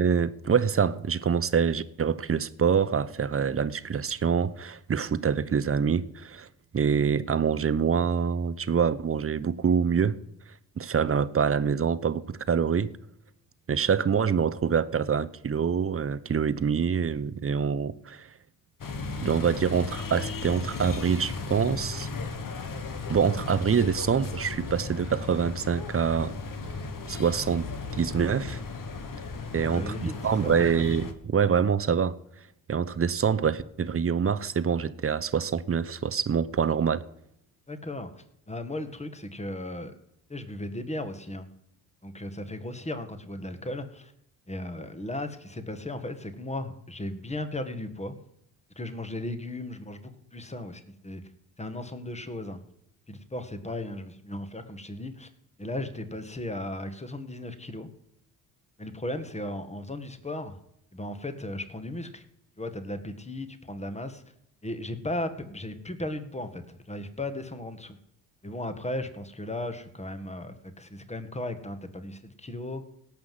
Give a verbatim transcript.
Euh, ouais, c'est ça. J'ai commencé, j'ai repris le sport, à faire euh, la musculation, le foot avec les amis et à manger moins, tu vois, manger beaucoup mieux, de faire mes repas à la maison, pas beaucoup de calories. Et chaque mois, je me retrouvais à perdre un kilo, un kilo et demi, et, et on, on va dire entre, ah, c'était entre avril, je pense. Bon, entre avril et décembre, je suis passé de quatre-vingt-cinq à soixante-dix-neuf. Et entre Oui, pas décembre mal. et... Ouais, vraiment, ça va. Et entre décembre et février ou mars, c'est bon, j'étais à soixante-neuf, soit c'est mon point normal. D'accord. Ah, moi, le truc, c'est que euh, tu sais, je buvais des bières aussi, hein. Donc, euh, ça fait grossir, hein, quand tu bois de l'alcool. Et euh, là, ce qui s'est passé, en fait, c'est que moi, j'ai bien perdu du poids. Parce que je mange des légumes, je mange beaucoup plus sain aussi. C'est c'est un ensemble de choses, hein. Puis le sport, c'est pareil, hein, je me suis mis à en faire, comme je t'ai dit. Et là, j'étais passé à avec soixante-dix-neuf kilos. Mais le problème, c'est en, en faisant du sport, eh ben, en fait, euh, je prends du muscle. Tu vois, tu as de l'appétit, tu prends de la masse. Et j'ai pas, j'ai plus perdu de poids, en fait. J'arrive pas à descendre en dessous. Mais bon, après, je pense que là, je suis quand même, euh, c'est c'est quand même correct, hein. T'as perdu sept kilos.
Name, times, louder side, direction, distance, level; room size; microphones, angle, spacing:
voice 1, 0.0-6.5 6.7-10.2 10.8-12.9 13.7-18.3 19.2-22.1 23.1-26.3 27.1-27.7 27.9-28.6 29.5-32.2 32.7-37.0, right 6 dB, 30° right, 0.9 m, -25 dB
sound 1, 18.8-31.1, left 4 dB, 45° left, 1.8 m, -36 dB
voice 2, 29.5-30.6 37.7-38.1 38.5-39.9 40.3-41.5 42.0-44.1 44.5-48.2 48.8-51.2 51.6-52.6 53.1-55.3 55.6-57.9 58.8-60.6 60.9-62.2 62.6-64.2 64.6-68.0 68.4-72.8, left 1 dB, 15° left, 1.9 m, -36 dB
17.5 x 5.8 x 7.8 m
supercardioid pair, 65°, 44 cm